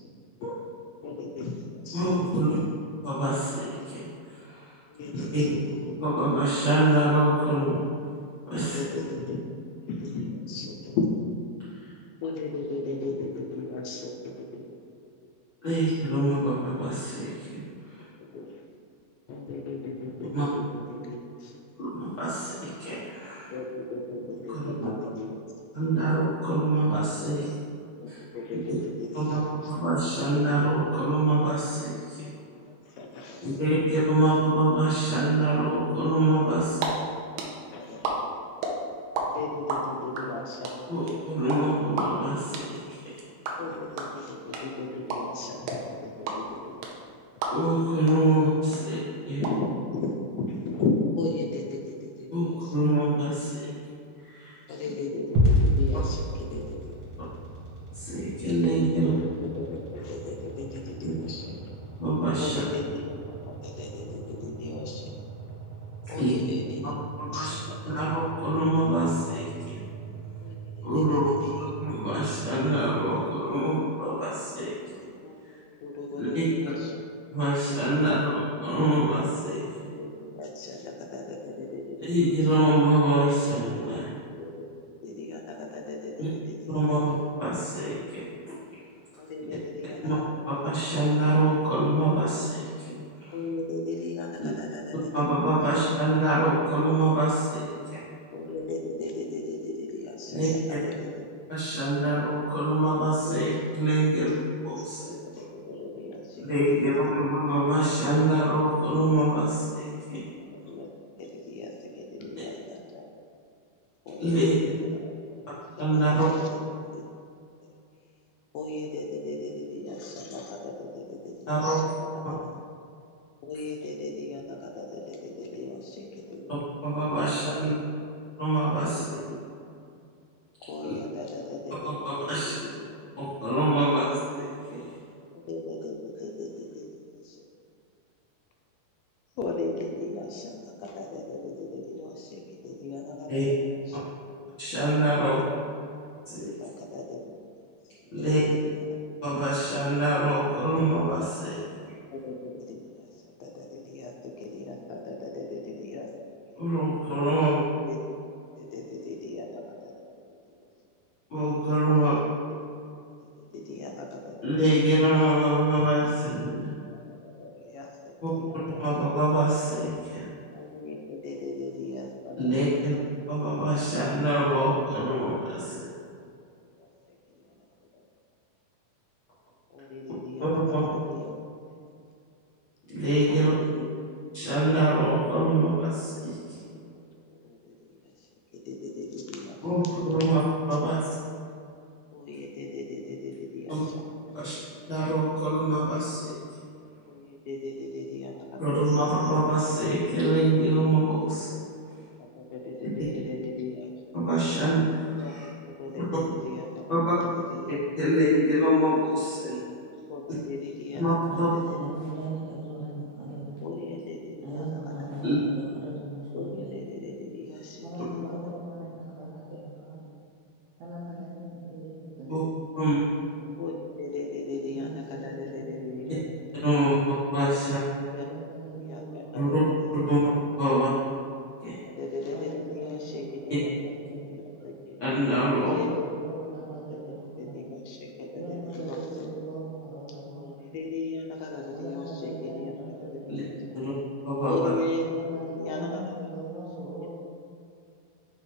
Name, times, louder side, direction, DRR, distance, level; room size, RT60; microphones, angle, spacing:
voice 1, 1.0-2.0 2.3-2.6 4.9-5.6 5.9-6.0 8.6-9.4 9.8-11.1 12.2-14.6 18.3-18.5 19.3-21.2 23.5-25.4 28.0-29.2 32.5-32.7 33.0-33.4 37.7-38.2 39.2-40.9 43.6-46.8 49.4-52.5 54.7-56.3 56.5-56.8 59.1-61.6 62.4-63.2 63.5-65.1 66.1-67.0 67.3-67.5 70.4-70.6 71.0-71.6 75.2-75.4 75.8-76.7 77.8-77.9 79.9-82.1 84.2-84.5 84.9-86.1 86.5-86.6 89.2-90.0 93.3-94.9 98.3-100.4 100.8-101.1 103.3-103.4 105.3-106.2 110.7-110.9 111.2-111.7 112.0-113.1 114.1-114.5 115.0-115.1 115.8-115.9 116.2-116.3 116.9-117.0 118.5-121.3 122.3-122.4 123.5-126.4 127.5-127.7 128.9-129.4 130.7-131.9 132.3-132.9 135.5-136.5 136.8-136.9 139.4-143.5 144.0-144.1 145.2-145.5 146.6-147.2 148.2-148.6 152.1-152.8 153.4-154.1 154.4-156.1 157.3-157.6 157.9-158.0 158.6-159.9 161.9-162.2 163.5-164.5 167.1-168.1 170.5-172.4 179.7-180.5 180.8-181.3 183.3-183.9 188.7-189.6 192.1-193.8 194.4-194.5 197.1-198.7 202.4-203.9 205.2-205.3 205.6-206.8 207.5-207.7 210.1-211.0 211.4-211.5 213.6-214.6 216.3-217.9 218.2-218.4 219.5-219.6 223.6-226.2 228.1-228.3 228.8-229.2 231.8-233.7 234.6-235.0 235.7-236.0 237.5-238.6 238.8-239.3 240.4-242.7 243.1-243.5 244.5-246.0, left 3 dB, 80° left, 1 dB, 2.2 m, -35 dB
voice 2, 1.9-2.6 3.0-4.7 5.1-5.4 6.0-7.8 8.5-8.8 11.8-11.9 15.6-18.1 20.3-20.4 21.8-23.5 24.5-24.9 25.7-27.5 28.1-28.2 28.7-28.8 29.1-29.4 29.7-32.2 33.4-36.8 40.9-43.2 47.5-49.0 49.2-49.5 52.3-53.5 54.2-54.6 57.9-59.1 61.0-61.1 62.0-62.6 66.2-66.3 66.8-67.5 67.9-69.4 70.8-71.3 71.8-74.7 75.5-75.6 76.1-76.4 77.3-79.6 82.0-84.1 86.2-86.3 86.7-87.1 87.4-88.2 90.0-90.1 90.4-93.5 94.4-94.5 95.1-98.0 100.3-100.5 101.5-104.3 104.6-105.1 106.4-109.8 110.1-110.2 114.2-114.5 115.8-116.3 121.5-121.9 126.8-127.7 128.4-129.1 131.8-132.6 133.2-134.8 143.3-143.5 144.6-145.4 146.2-146.5 148.1-148.4 149.2-151.6 156.6-157.6 161.3-162.1 164.4-166.7 168.2-168.3 168.8-170.2 172.4-172.9 173.3-175.9 180.4-180.9 182.9-183.5 184.3-186.6 189.6-190.4 190.7-191.1 193.7-193.8 194.4-194.5 194.9-196.3 198.6-201.6 204.1-205.4 206.0-206.1 206.9-207.1 208.0-209.6 210.9-211.5 215.2-215.4 222.3-222.4 222.8-222.9 226.6-227.0 227.3-227.8 229.3-229.6 230.0-230.2 230.6-230.9 231.6-231.8 235.0-235.7 243.3-243.4 243.7-243.9 244.2-244.7, right 1 dB, 60° left, -13 dB, 1.2 m, -25 dB
sound 1, 36.5-36.9 37.1-39.2 39.5-47.8 48.1-48.2 48.4-49.5, right 5 dB, 90° right, 2.5 m, -32 dB
sound 2, 55.4-73.6, equal, 55° right, 1.8 m, -33 dB
voice 3, 211.3-213.6 214.4-216.8 217.8-220.1 220.8-223.1 223.4-223.6 224.7-226.6 228.1-230.4 230.7-230.8 231.6-231.7 232.3-235.0 235.5-237.8 238.4-240.9 241.7-243.4 243.7-244.0 245.0-247.1, right 2 dB, 75° right, -6 dB, 1.9 m, -39 dB
6.2 x 5.1 x 3.2 m, 2.4 s
omnidirectional pair, 4.2 m